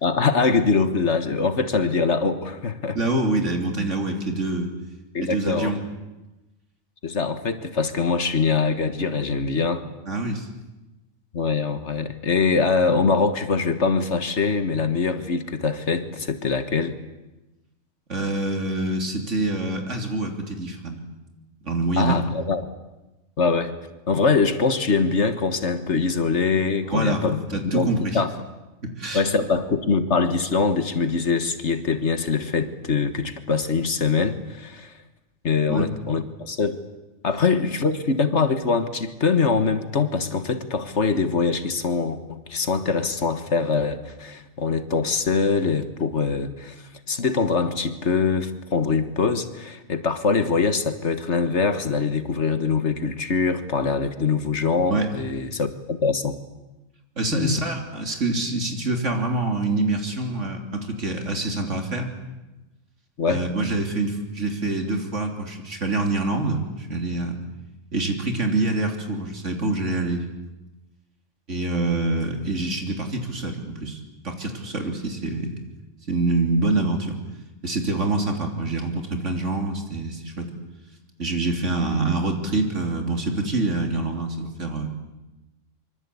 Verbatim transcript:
Ah, Agdilo là, c'est- en fait, ça veut dire là-haut. Là-haut, oui, les montagnes là-haut avec les deux, les deux avions. Exactement. C'est ça, en fait, parce que moi, je suis né à Agadir et j'aime bien. Ah oui. Ouais, en vrai. Et euh, au Maroc, tu vois, je vais pas me fâcher, mais la meilleure ville que t'as faite, c'était laquelle? Euh, c'était euh, Azrou à côté d'Ifrane, dans le Moyen-Atlas. Ah, ça va. Ouais, ouais. En vrai, je pense que tu aimes bien quand c'est un peu isolé, quand il n'y a pas Voilà, beaucoup t'as de tout monde, c'est compris. ça. Ouais, ça, parce que tu me parlais d'Islande et tu me disais ce qui était bien, c'est le fait de- que tu peux passer une semaine et on est, Ouais. on est pas seul. Après, tu vois, je suis d'accord avec toi un petit peu, mais en même temps, parce qu'en fait, parfois, il y a des voyages qui sont, qui sont intéressants à faire euh, en étant seul et pour euh, se détendre un petit peu, prendre une pause. Et parfois, les voyages, ça peut être l'inverse, d'aller découvrir de nouvelles cultures, parler avec de nouveaux Ouais. gens, et ça peut être intéressant. Euh, Ça, ça, parce que si, si tu veux faire vraiment une immersion, euh, un truc qui est assez sympa à faire, euh, Ouais, moi j'avais fait une, f- je l'ai fait deux fois quand je, je suis allé en Irlande, je suis allé, euh, et j'ai pris qu'un billet aller-retour, je savais pas où j'allais aller. Et, euh, et j'y suis parti tout seul en plus. Partir tout seul aussi, c'est c'est une, une bonne aventure. Et c'était vraiment sympa, quoi. J'ai rencontré plein de gens, c'était c'était chouette. Et j'ai j'ai fait un, un road trip. euh, bon, c'est petit, euh, l'Irlande, hein, ça doit faire euh,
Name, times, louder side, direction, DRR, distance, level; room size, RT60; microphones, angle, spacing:
voice 1, 0.0-3.0 5.1-5.7 7.0-9.9 11.3-17.0 22.0-22.7 23.4-23.8 24.1-27.4 27.7-27.9 28.1-28.3 29.1-35.0 35.4-36.8 37.2-56.4 57.3-57.6 63.2-63.4, left 4 dB, 60° left, 10 dB, 1.8 m, -23 dB
voice 2, 3.0-4.7 5.2-5.8 10.1-10.5 18.1-21.0 21.6-22.2 26.9-27.3 27.5-28.2 28.8-29.3 35.7-35.9 54.9-55.1 57.2-62.1 63.3-67.4 67.9-70.3 71.5-75.6 76.1-77.2 77.6-80.5 81.2-84.9, right 2 dB, 65° right, 4 dB, 3.6 m, -25 dB
24.5 x 24.5 x 8.6 m, 1.0 s
omnidirectional pair, 1.4 m